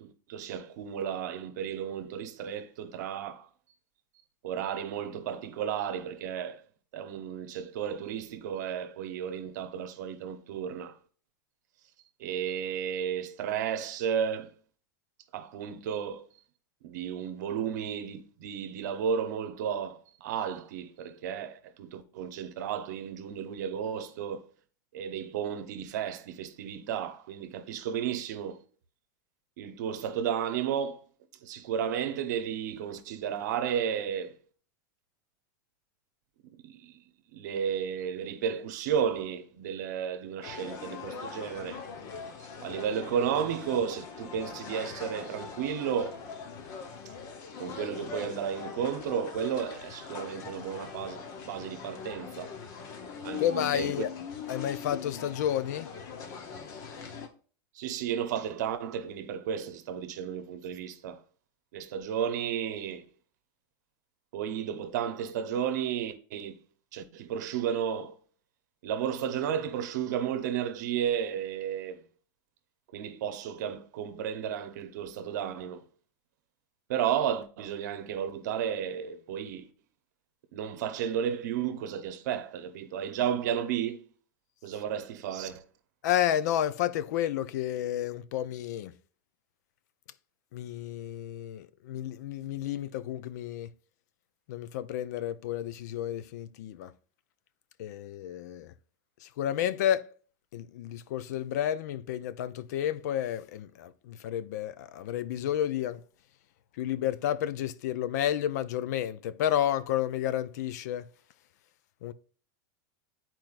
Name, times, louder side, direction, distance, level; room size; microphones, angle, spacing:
voice 1, 0.0-3.5 4.4-6.6 6.9-11.0 12.2-14.5 15.3-16.3 16.8-24.5 24.9-28.6 29.6-31.0 31.4-34.4 36.6-37.0 37.3-41.8 42.6-46.2 47.6-52.5 53.2-54.0 57.7-61.2 61.7-63.0 64.3-66.6 66.9-68.2 68.8-72.0 72.9-75.9 76.9-79.7 80.5-84.0 84.6-85.6, right 8 dB, 60° right, 0.9 m, -33 dB
sound 1, 40.4-57.3, left 6 dB, 30° left, 0.8 m, -41 dB
voice 2, 53.4-54.1 54.5-55.9 86.0-89.0 90.5-93.7 94.5-96.9 97.8-98.7 99.2-100.1 100.5-106.0 106.8-111.1 112.0-112.1, left 11 dB, 60° left, 0.4 m, -31 dB
10.5 x 4.5 x 2.5 m
supercardioid pair, 170°, 10 cm